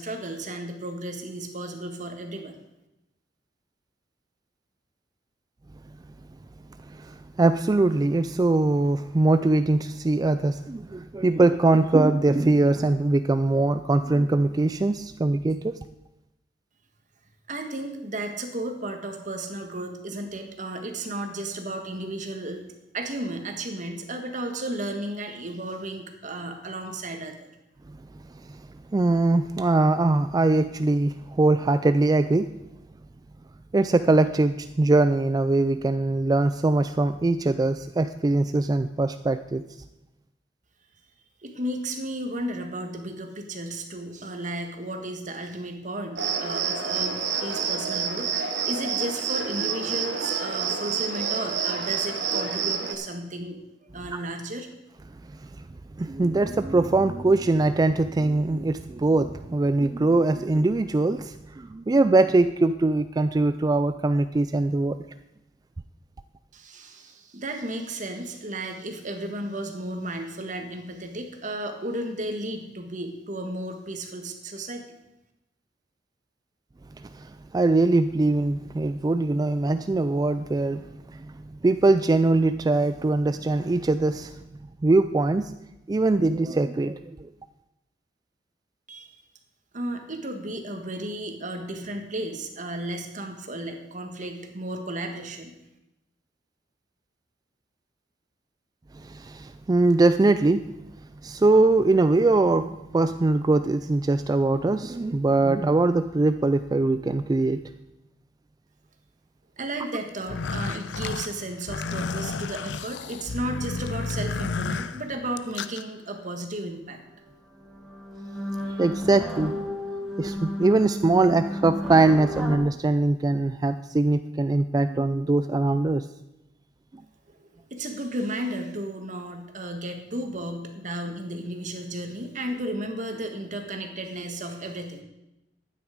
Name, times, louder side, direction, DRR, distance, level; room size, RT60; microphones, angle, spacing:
voice 1, 0.0-2.5 17.5-22.6 22.9-27.5 41.4-54.7 66.5-74.8 88.9-89.2 89.7-95.5 109.6-117.0 127.3-135.0, right 1 dB, 45° right, 4 dB, 1.6 m, -34 dB
voice 2, 6.9-15.7 28.9-32.5 33.7-39.6 54.1-54.2 56.0-65.0 77.1-81.3 81.6-84.3 84.8-85.5 85.9-87.3 98.9-100.6 101.2-107.6 118.8-119.5 120.2-126.1, right 2 dB, 20° right, 11 dB, 0.3 m, -22 dB
Cricket, 46.2-52.9, right 6 dB, 85° right, 1.5 m, -28 dB
sound 1, 110.2-115.8, left 4 dB, 80° left, 0.5 m, -32 dB
sound 2, 117.2-117.3 117.6-122.6, left 1 dB, ahead, 1.4 m, -33 dB
12.0 x 9.3 x 5.1 m, 0.90 s
head